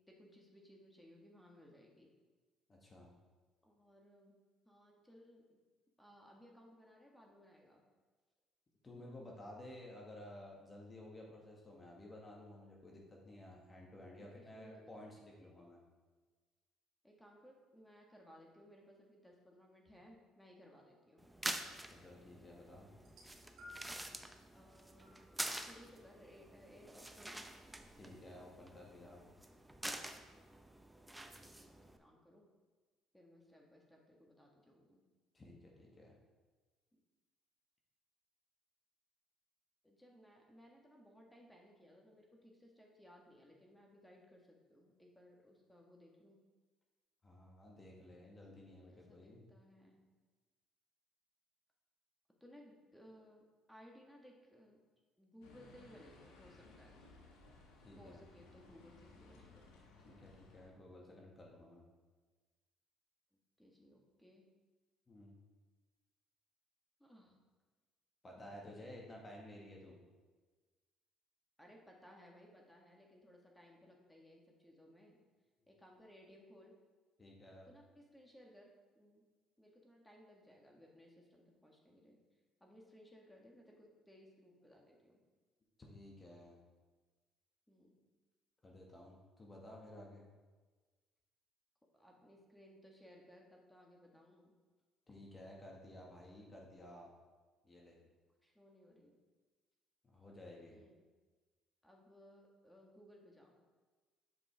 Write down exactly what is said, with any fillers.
तेरे को जिस भी चीज़ में चाहिए होगी वहाँ मिल जाएगी। अच्छा। और हाँ चल, आ, अभी अकाउंट बना रहे हैं, बाद में बनाएगा? तू मेरे को बता दे, अगर अ, जल्दी हो गया प्रोसेस तो मैं अभी बना लूँगा, मुझे कोई दिक्कत नहीं है, हैंड टू हैंड, या फिर ठीक है मैं तो पॉइंट्स लिख लूँगा मैं। एक काम कर, मैं करवा देती हूँ, मेरे पास अभी दस पंद्रह मिनट है, मैं ही करवा देती हूँ। चल ठीक है, बता। अम, शुरू से कर, ए, ए, ओपन। ठीक है, ओपन कर लिया। काम करो, फिर मैं स्टेप बाय स्टेप तेरे को बताती जाऊँगी। ठीक है ठीक है। जब मैं मैंने तो ना बहुत टाइम पहले किया था, तो मेरे को ठीक से स्टेप्स याद नहीं है, लेकिन मैं अभी गाइड कर सकती हूँ, एक बार उसका वो देख लूँ हाँ हाँ, देख ले, जल्दी नहीं है मुझे कैसा कोई। दिखता है। तूने आईडी ना देख, गूगल से ही बनी हो हो सकता है, ठीक हो है सके तो गूगल से की बनी हो। ठीक है ठीक है, गूगल से कनेक्ट कर लूँगा मैं। ओके जी, ओके। हम्म। आह, पता है तुझे, इतना टाइम ले रही है तू। अरे पता है भाई, पता है, लेकिन थोड़ा सा टाइम तो लगता ही है इन सब चीज़ों में। एक काम कर, एटीएम खोल। ठीक है। तू ना अपनी स्क्रीन शेयर कर। हम्म, मेरे को थोड़ा टाइम लग जाएगा अभी अपने सिस्टम तक पहुंचने के लिए। अपनी स्क्रीन शेयर कर दे, मैं तेरे को तेरी स्क्रीन पे बता देती हूँ। ठीक है, हम्म। कर देता हूँ, तू बता फिर आगे। खो- अपनी स्क्रीन तो शेयर कर, तब तो आगे बताऊँ। ठीक है, कर दिया भाई, कर दिया। ये ले। शो नहीं हो रही। हो जाएगी। हम्म। अब गूगल पे जा।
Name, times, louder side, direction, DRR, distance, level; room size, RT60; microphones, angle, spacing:
voice 1, 0.1-2.1 3.6-4.4 4.6-5.6 6.0-7.8 14.2-15.1 17.0-21.2 24.5-25.2 25.4-27.4 31.2-32.5 33.1-35.0 36.9-37.0 39.8-46.4 47.7-48.2 48.9-50.0 52.4-54.8 55.2-57.2 58.0-59.7 60.7-60.9 63.6-64.4 67.0-67.4 68.3-68.7 71.6-75.2 75.7-76.7 77.6-79.2 79.6-82.2 82.6-85.2 87.7-88.0 91.9-94.5 98.4-99.1 100.7-101.0 101.8-103.6, equal, 5° left, -1 dB, 1.6 m, -61 dB
voice 2, 2.7-3.1 8.8-15.8 21.9-22.9 27.9-29.3 35.3-36.1 47.2-49.5 57.8-58.2 60.0-61.8 65.1-65.4 68.2-70.0 77.2-77.7 85.9-86.6 88.6-90.2 95.1-97.1 97.6-98.0 100.0-100.8, left 1 dB, 25° left, -2 dB, 1.6 m, -54 dB
sound 1, 21.2-32.0, right 1 dB, 10° right, 0.6 m, -47 dB
sound 2, 23.0-24.1 25.0-25.2 26.2-26.3, left 1 dB, 65° right, 2.2 m, -56 dB
sound 3, 55.4-60.7, left 3 dB, 85° left, 1.1 m, -61 dB
7.3 x 5.4 x 3.5 m, 1.3 s
supercardioid pair, 70°, 0 cm